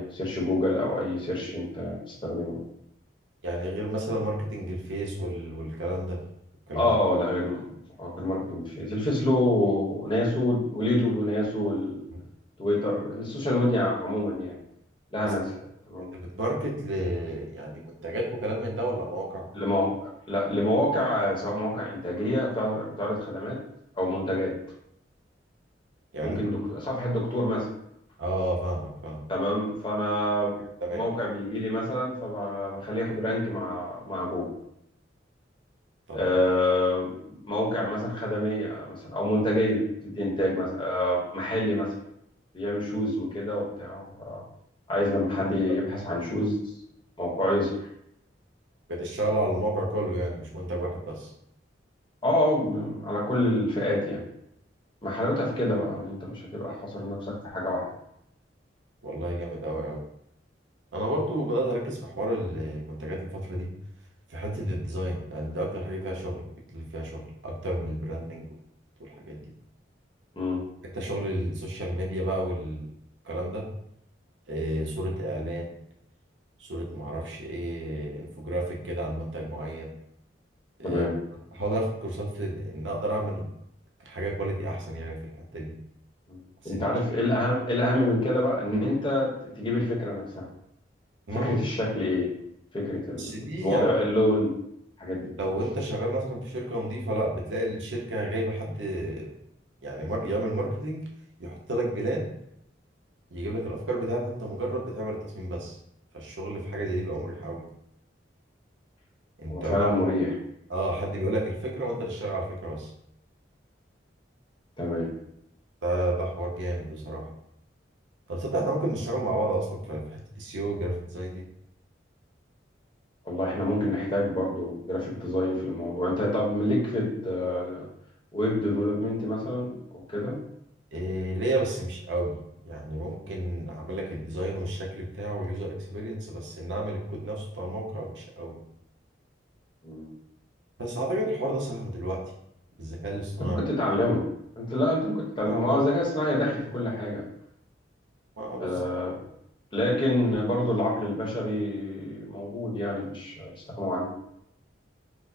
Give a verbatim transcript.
سيرش جوجل او اي سيرش انت بتستخدمه. يعني غير مثلا ماركتنج الفيس وال... والكلام ده كلام. اه لا غير آه، غير ماركتنج الفيس. الفيس له ناسه واليوتيوب له ناسه والتويتر، السوشيال ميديا عموما يعني لها بس ناس. بتماركت ل يعني منتجات وكلام من ده ولا مواقع؟ لمواقع، لا لمواقع، سواء مواقع انتاجيه بتعرض بتعرض خدمات او منتجات. يعني ممكن دك... صفحه دكتور مثلا، اه فاهمك فاهم. تمام، فانا تمام. موقع بيجي لي مثلا فبخليه ياخد رانك مع مع جوجل. طب آه، موقع مثلا خدميه مثلا او منتجيه بتدي انتاج مثلا، آه، محلي مثلا بيعمل شوز وكده وبتاع، عايز لما حد يبحث عن شوز موقعه يظهر. بتشتغل على الموقع كله يعني مش منتج واحد بس؟ اه آه، على كل الفئات يعني. ما حلاوتها في كده بقى إن انت مش هتبقى حاصر نفسك في حاجه واحده. والله جامد أوي أوي. أنا برضو بدأت أركز في حوار المنتجات الفترة دي، في حتة الديزاين، لأن ده أكتر حاجة فيها شغل، اللي فيها شغل أكتر من البراندنج والحاجات دي. امم أنت شغل السوشيال ميديا بقى والكلام ده، إيه، صورة إعلان، صورة معرفش إيه، انفوجرافيك كده عن منتج معين. إيه، تمام. بحاول آخد كورسات في إن أقدر أعمل حاجة كواليتي أحسن يعني في الحتة دي. بس انت عارف ايه الاهم، ايه الاهم من كده بقى، ان انت تجيب الفكره نفسها. فكره مم. الشكل ايه، فكره بس دي يعني الوضع، اللون، الحاجات دي. لو انت شغال مثلا في شركه نظيفه، لا بتلاقي الشركه جايبه حد يعني مار- يعمل ماركتنج، يحط لك بلان، يجيب لك الافكار بتاعتك، انت مجرد بتعمل التصميم بس. فالشغل في حاجه زي دي بيبقى مريح قوي. هو انت فعلا مريح. اه حد بيقول لك الفكره وانت تشتغل على الفكره بس. تمام. ده ده حوار جامد بصراحه. طب تصدق احنا ممكن نشتغل مع بعض اصلا في في حته السيو جرافيك ديزاين دي؟ والله احنا ممكن نحتاج برضه جرافيك ديزاين في الموضوع. انت طب ليك في ويب ديفلوبمنت مثلا وكده؟ إيه ليا بس مش قوي. يعني ممكن اعمل لك الديزاين والشكل بتاعه واليوزر اكسبيرينس، بس ان اعمل الكود نفسه بتاع الموقع مش قوي. بس اعتقد الحوار ده سهل دلوقتي بالذكاء انت الاصطناعي. ممكن تتعلمه، انت لا انت ممكن تتعلمه، اه الذكاء الصناعي داخل في كل حاجه. اه بالظبط. آه، لكن برضه العقل البشري موجود يعني، مش هيستغنوا عنه.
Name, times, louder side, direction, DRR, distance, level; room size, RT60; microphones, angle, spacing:
voice 1, 0.0-2.6 6.7-12.0 12.6-14.6 15.1-15.4 15.9-16.1 19.5-23.6 23.9-24.5 26.2-27.6 29.3-30.6 30.9-34.5 36.1-41.9 42.5-44.4 44.9-46.5 47.2-47.7 52.2-54.2 55.0-57.8 70.4-70.6 80.8-81.1 86.3-86.4 86.6-90.4 91.3-92.3 92.7-94.5 95.0-95.3 109.5-110.3 114.8-115.1 123.2-127.9 128.3-129.8 130.1-130.4 139.8-140.1 143.4-144.2 144.6-147.2 148.6-149.1 149.7-154.1, left 1 dB, 30° left, -4 dB, 0.9 m, -27 dB
voice 2, 3.4-6.2 6.7-6.9 12.1-12.2 15.2-15.3 16.0-19.5 26.1-26.4 28.2-29.2 30.8-31.0 36.1-36.2 48.9-51.3 59.0-60.0 60.9-63.7 64.3-68.4 69.0-69.4 70.9-72.9 73.2-73.6 74.5-75.7 76.6-79.9 80.8-81.1 81.5-83.5 84.0-85.2 85.5-85.7 86.7-86.9 91.3-91.6 93.2-93.9 95.4-99.3 99.8-101.0 101.4-102.3 103.3-105.8 106.1-107.6 109.4-109.9 110.7-112.9 115.8-117.2 118.3-121.4 130.9-132.3 132.6-138.6 140.8-142.2 142.8-143.6 145.5-145.8 148.4-148.8, right 1 dB, 80° right, -2 dB, 0.8 m, -31 dB
4.4 x 2.1 x 2.7 m, 0.75 s
head